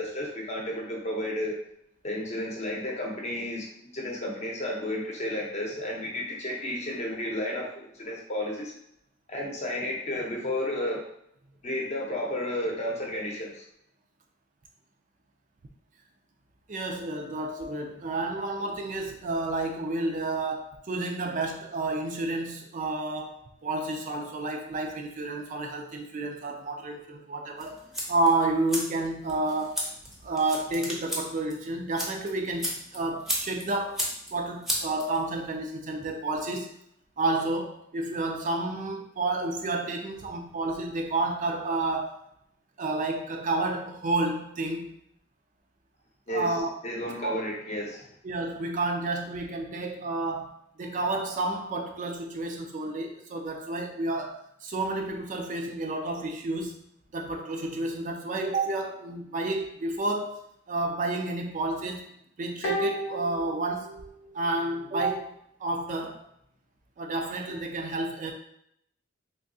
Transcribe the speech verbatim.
stress, we can't able to provide uh, the insurance, like the companies insurance companies are going to say like this, and we need to check each and every line of insurance policies and sign it uh, before uh, read the proper uh, terms and conditions. Yes, yes, that's great. And one more thing is uh, like we'll uh, choosing the best uh, insurance uh, policies also, like life insurance or health insurance or motor insurance, whatever. Uh, you can uh, uh, take the particular insurance. Definitely, we can uh, check the what uh, terms and conditions and their policies. Also, if you are some pol- if you are taking some policies, they can't cover uh, uh, like a covered whole thing. Yes, uh, they don't cover it. Yes. Yes, we can't just we can take uh they cover some particular situations only. So that's why we are so many people are facing a lot of issues that particular situation. That's why if we are buying before uh, buying any policies, please check it uh, once and buy after. Uh, definitely they can help. Uh,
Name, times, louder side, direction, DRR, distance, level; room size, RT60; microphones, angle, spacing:
voice 1, 0.0-1.5 2.0-8.7 9.3-11.0 11.6-13.6 46.3-46.5 46.8-48.1, left 1 dB, 35° left, -1 dB, 0.7 m, -32 dB
voice 2, 16.7-29.8 30.2-34.1 34.3-36.7 37.2-42.2 42.8-44.9 46.3-46.7 47.2-47.4 48.2-56.8 57.1-62.1 62.4-63.9 64.3-65.3 65.6-66.2 67.0-68.3, right 2 dB, 40° right, 2 dB, 0.4 m, -30 dB
Lightner keep trying (Xlr), 27.6-35.5, equal, ahead, 0.7 m, -35 dB
sound 1, 62.6-64.3 64.6-64.7, right 1 dB, 65° left, 0.5 m, -33 dB
3.4 x 2.8 x 2.7 m, 0.73 s
head